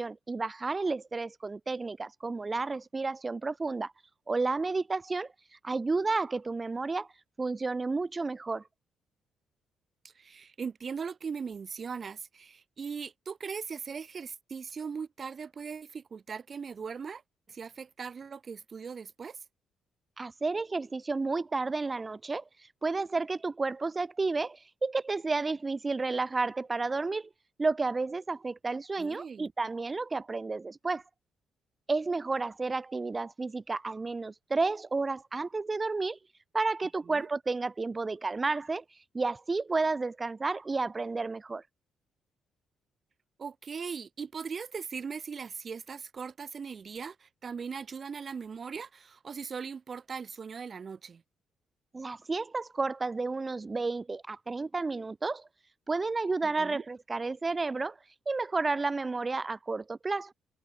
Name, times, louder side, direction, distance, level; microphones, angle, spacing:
voice 1, 0.0-3.9 4.3-8.6 20.2-27.3 27.6-31.0 31.9-36.2 36.5-41.7 51.9-55.5 55.9-60.3, right 3 dB, 25° right, 2.5 m, -31 dB
voice 2, 10.0-17.2 17.5-19.4 29.0-29.5 37.1-37.3 43.4-51.2 56.6-56.8, right 6 dB, 40° right, 5.3 m, -39 dB
cardioid pair, 90°, 0 cm